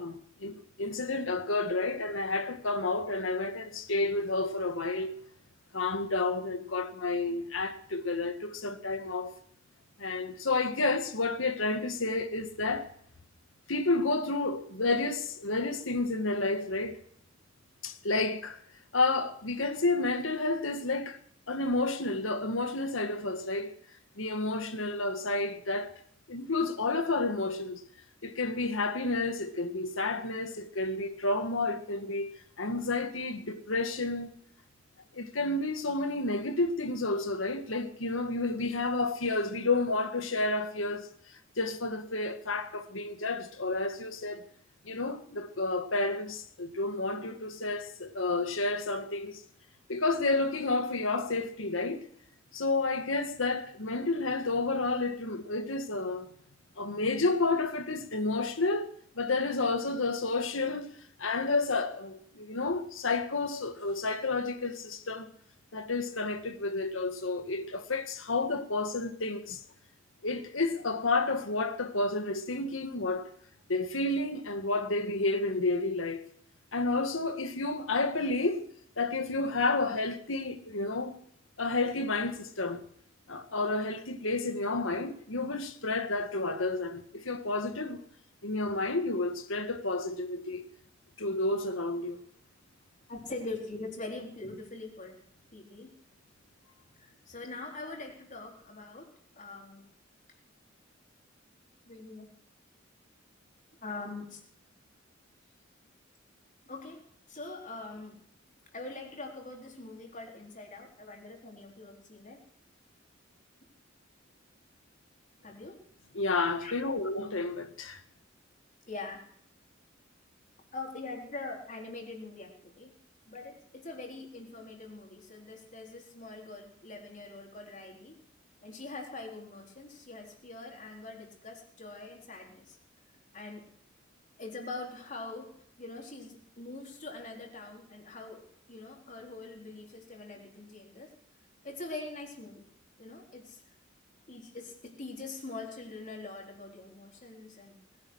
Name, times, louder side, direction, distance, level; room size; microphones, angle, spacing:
voice 1, 0.0-5.2 5.7-9.3 10.0-12.9 13.7-17.0 17.8-18.6 18.9-21.2 21.5-23.7 24.2-25.9 26.3-27.8 28.2-32.3 32.6-34.3 35.1-44.5 44.9-49.4 49.9-52.0 52.5-56.3 56.8-58.9 59.2-60.9 61.2-65.3 65.7-69.6 70.2-73.3 73.7-76.3 76.7-78.6 79.0-81.1 81.6-82.8 83.3-88.0 88.4-90.7 91.2-92.2 116.1-118.0, left 3 dB, 85° left, 1.8 m, -30 dB
voice 2, 93.1-95.2 95.5-95.9 97.0-99.1 99.4-99.9 101.9-102.3 103.8-104.4 106.7-107.0 107.3-108.2 108.7-112.4 115.4-115.8 116.6-116.7 118.9-119.2 120.7-122.9 123.3-128.2 128.6-132.8 133.3-133.7 134.4-135.5 135.8-141.1 141.6-142.7 143.0-143.6 144.3-147.8, left 3 dB, 40° left, 4.0 m, -43 dB
20.0 x 10.5 x 6.3 m
head